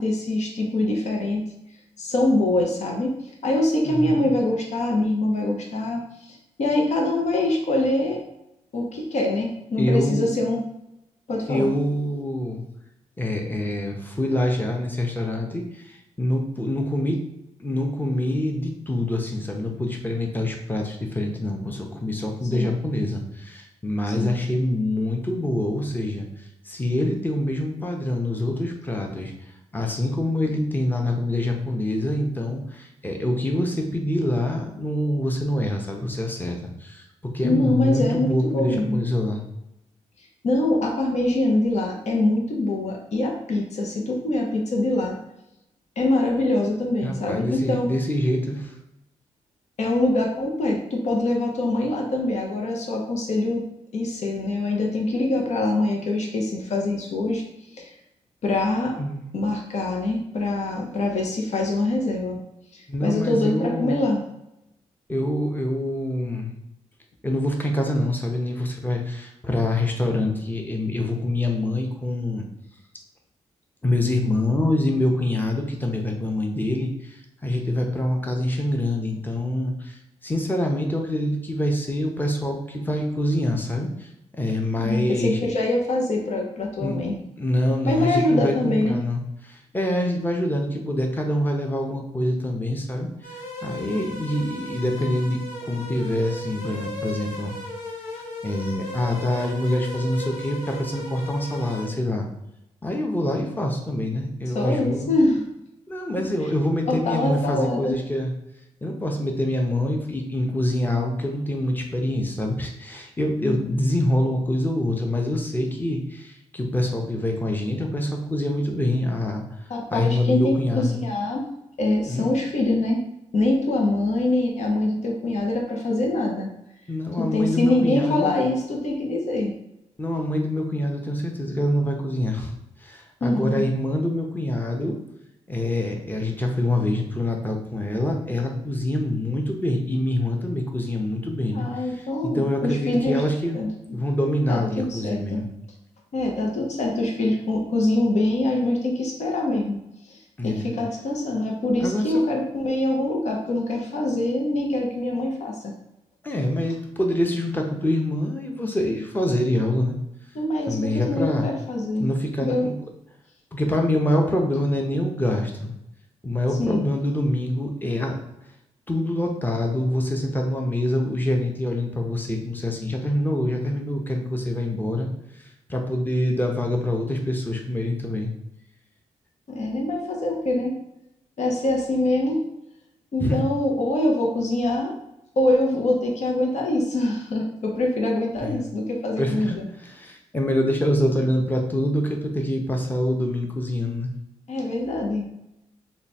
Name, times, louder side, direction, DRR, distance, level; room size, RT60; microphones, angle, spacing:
voice 1, 0.0-1.4 2.0-3.1 3.4-6.0 6.3-8.2 8.7-10.6 11.3-11.7 22.5-22.7 24.1-24.3 37.4-39.0 40.4-45.2 46.0-47.9 49.8-53.6 53.9-57.4 57.7-57.9 58.4-59.0 59.3-62.4 62.7-64.2 84.8-87.2 87.8-89.0 104.5-105.4 106.9-108.0 113.4-113.8 119.7-121.4 121.8-123.0 123.3-126.5 127.2-129.5 133.2-133.7 141.5-143.2 143.5-143.7 144.5-145.4 146.1-155.7 160.3-162.1 162.4-162.6 166.6-166.9 179.5-180.7 181.4-182.4 183.1-185.0 185.4-189.7 194.5-195.3, left 2 dB, 65° left, 0 dB, 0.8 m, -24 dB
voice 2, 3.8-4.3 9.8-10.3 11.5-12.6 13.2-17.2 17.6-26.3 26.6-29.3 29.7-37.0 37.3-39.4 47.0-48.7 59.0-59.2 62.9-64.0 65.1-66.5 67.2-72.5 73.8-85.4 86.8-86.9 87.4-93.1 93.6-97.6 98.4-102.3 102.8-105.1 105.9-108.3 108.8-119.4 119.9-120.9 122.1-122.3 126.9-128.3 130.0-132.5 132.8-135.0 135.5-143.6 143.9-145.5 150.4-150.7 151.8-152.2 156.2-160.0 160.7-161.5 162.0-162.7 163.5-165.7 166.2-168.2 168.9-175.1 175.7-178.3 183.2-183.4 188.4-188.6 189.2-194.1, left 1 dB, 15° left, 1 dB, 0.8 m, -25 dB
sound 1, 93.2-101.9, left 1 dB, 85° left, 1.0 m, -36 dB
3.1 x 2.3 x 4.2 m, 0.86 s
cardioid pair, 55°, 13 cm